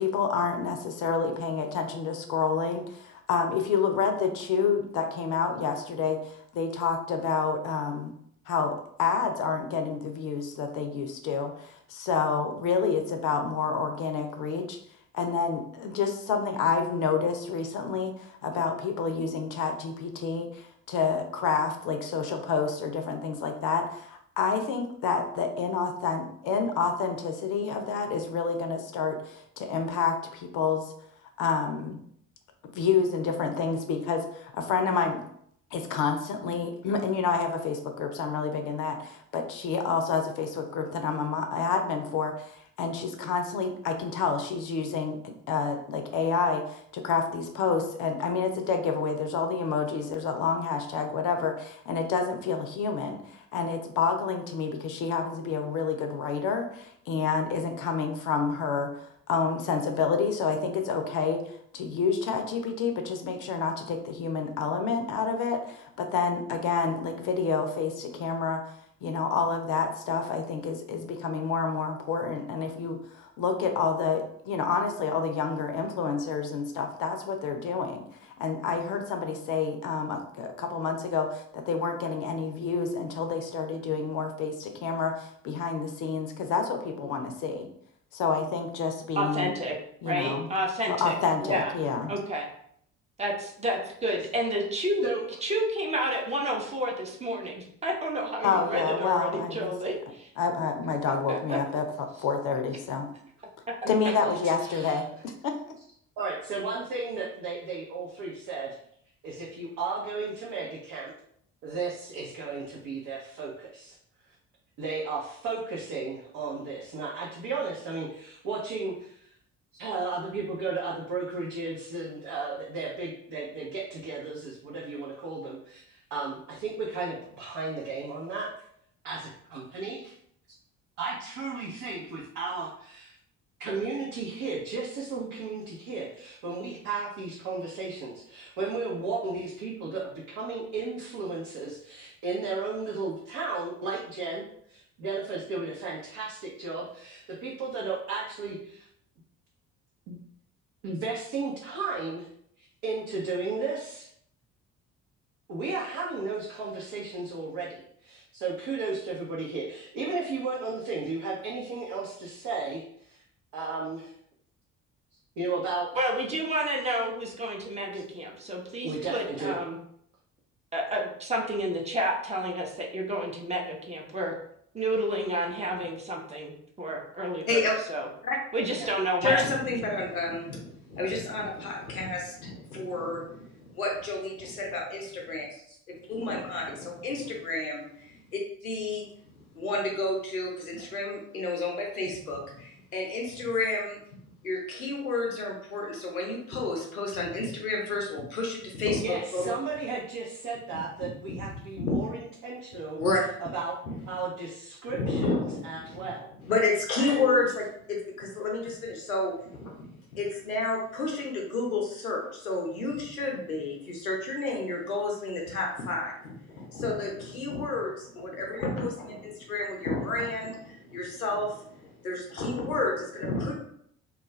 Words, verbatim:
people aren't necessarily paying attention to scrolling. Um, if you read the Chew that came out yesterday, they talked about um, how ads aren't getting the views that they used to. So really it's about more organic reach. And then just something I've noticed recently about people using ChatGPT to craft like social posts or different things like that. I think that the inauthent- inauthenticity of that is really going to start to impact people's um, views and different things, because a friend of mine is constantly, and you know, I have a Facebook group, so I'm really big in that, but she also has a Facebook group that I'm an admin for, and she's constantly, I can tell she's using uh, like A I to craft these posts. And I mean, it's a dead giveaway. There's all the emojis, there's a long hashtag, whatever, and it doesn't feel human. And it's boggling to me because she happens to be a really good writer and isn't coming from her own sensibility. So I think it's okay to use ChatGPT, but just make sure not to take the human element out of it. But then again, like video, face to camera, you know, all of that stuff I think is, is becoming more and more important. And if you look at all the, you know, honestly, all the younger influencers and stuff, that's what they're doing. And I heard somebody say um, a, a couple months ago that they weren't getting any views until they started doing more face to camera behind the scenes, because that's what people want to see. So I think just being authentic, right? Know, authentic. Authentic, yeah. yeah. Okay. That's that's good. And the Chew Chew came out at one oh four this morning. I don't know how you oh, read yeah, it well, already, Jolie. I, I, my dog woke me up at four thirty, so to me that was yesterday. All right, so one thing that they, they all three said is if you are going to Megacamp, this is going to be their focus. They are focusing on this. Now, and to be honest, I mean, watching uh, other people go to other brokerages and uh, their big, their, their get-togethers, is whatever you want to call them, um, I think we're kind of behind the game on that as a company. I truly think with our community here, just this little community here, when we have these conversations, when we're walking these people that are becoming influencers in their own little town, like Jen, Jennifer's doing a fantastic job, the people that are actually investing time into doing this, we are having those conversations already. So kudos to everybody here. Even if you weren't on the thing, do you have anything else to say Um, you know, about... Well, we do want to know who's going to Megacamp, so please put um, a, a, something in the chat telling us that you're going to Megacamp. We're noodling on having something for early bird, hey, so we just don't know when. There's something about, um, I was just on a podcast for what Jolie just said about Instagram. It blew my mind. So Instagram, it's the one to go to, because Instagram, you know, is owned by Facebook. And Instagram, your keywords are important. So when you post, post on Instagram first, we'll push it to Facebook. Yes, somebody had just said that, that we have to be more intentional right. about our descriptions as well. But it's keywords, like, it's, because let me just finish. So it's now pushing to Google search. So you should be, if you search your name, your goal is being the top five. So the keywords, whatever you're posting on Instagram with your brand, yourself, there's keywords. It's going to put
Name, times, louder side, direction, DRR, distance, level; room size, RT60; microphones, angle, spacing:
voice 1, 0.0-8.1 8.5-14.8 15.1-30.9 31.4-32.0 32.6-35.2 35.7-68.6 69.0-87.7 88.1-89.5 90.0-90.5 90.9-92.1 98.4-99.7 100.4-101.9 102.2-103.1 103.9-105.7, left 5 dB, 50° left, 5 dB, 0.6 m, -29 dB
voice 2, 89.2-89.7 90.0-91.7 92.1-92.5 93.2-95.0 95.4-100.3 101.3-101.6 103.8-103.9 165.9-169.8 170.7-174.3 174.7-177.6 177.9-178.1 178.5-179.4, equal, 15° right, 0 dB, 0.7 m, -30 dB
voice 3, 104.6-105.0 106.2-108.8 109.2-111.1 111.6-114.0 114.8-119.3 119.8-128.5 129.0-130.1 131.0-133.1 133.6-148.9 150.1-150.2 150.8-152.3 152.6-154.1 155.5-162.8 163.1-163.2 163.5-164.1 165.4-166.0 167.9-168.0 168.8-169.5 178.8-178.9 185.5-185.7 199.0-203.0 203.4-203.8 204.1-206.3 207.0-207.4, right 4 dB, 55° right, -5 dB, 0.7 m, -34 dB
voice 4, 179.2-185.4 185.9-189.1 189.5-194.0 194.4-199.5 200.7-201.5 201.8-202.1 203.0-203.2 203.8-203.9 205.0-206.0 206.4-223.5, left 3 dB, 90° left, -1 dB, 0.6 m, -31 dB
2.3 x 2.3 x 3.0 m, 0.67 s
figure-of-eight pair, 50°, 42 cm